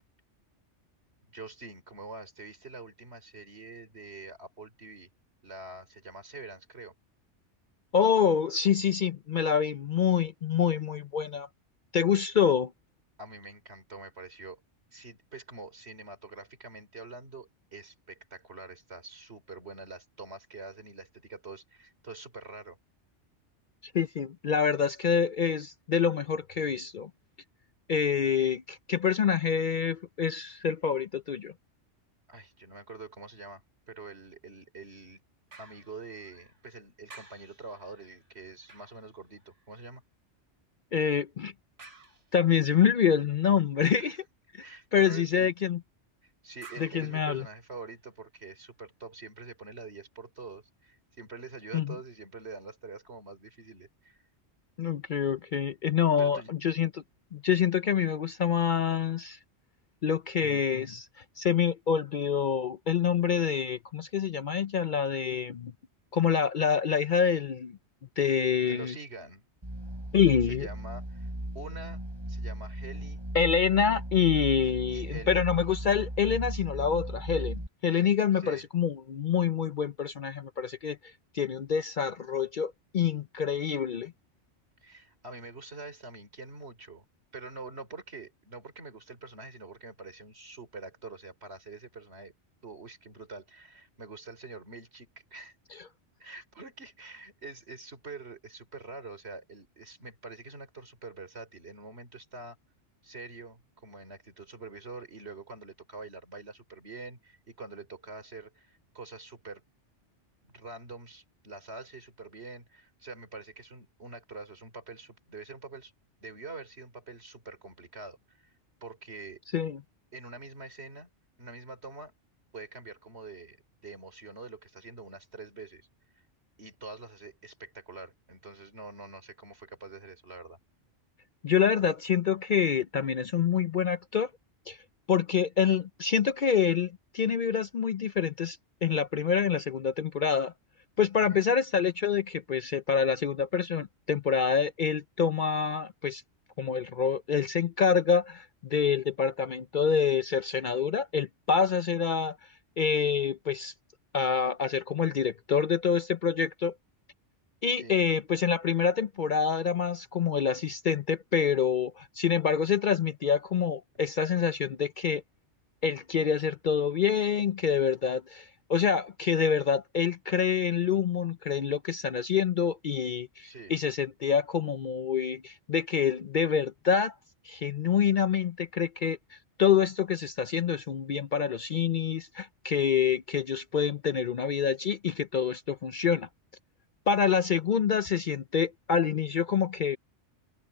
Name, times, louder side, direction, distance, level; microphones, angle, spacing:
voice 1, 1.2-5.1 5.4-6.9 13.2-14.6 14.9-22.8 32.3-33.6 33.9-35.2 35.6-40.0 44.0-44.2 44.6-45.5 46.2-54.2 56.2-56.5 68.7-69.4 70.5-72.0 72.3-73.2 74.9-75.4 78.3-78.7 84.8-87.1 87.3-92.3 92.6-95.8 96.2-102.6 103.0-109.6 110.5-115.9 116.2-118.5 118.8-119.4 120.1-121.1 121.4-122.1 122.5-123.6 123.8-125.9 126.1-126.2 126.6-130.6 141.2-141.5 157.7-158.0 173.4-173.8, right 3 dB, 65° right, 3.6 m, -45 dB
voice 2, 7.9-11.5 11.9-12.7 23.9-27.1 27.9-31.5 40.9-41.5 42.3-44.2 44.9-45.8 46.8-47.5 51.7-51.9 54.8-57.0 57.3-59.4 60.0-61.1 61.4-65.7 66.1-67.7 68.2-68.9 70.1-70.7 73.3-81.0 81.3-84.1 95.7-95.8 119.5-119.8 131.4-134.3 134.7-134.8 135.1-140.5 141.0-146.2 146.6-152.4 152.8-153.7 154.1-156.7 157.6-165.2 165.8-177.1 177.4-186.3 187.1-190.0, left 7 dB, 55° left, 0.6 m, -26 dB
sound 1, 35.5-36.7 37.1-39.9 41.8-42.7 46.6-48.1 48.6-48.7, right 4 dB, 85° right, 3.4 m, -55 dB
sound 2, 69.6-77.7, right 1 dB, 20° right, 4.1 m, -37 dB
omnidirectional pair, 1.2 m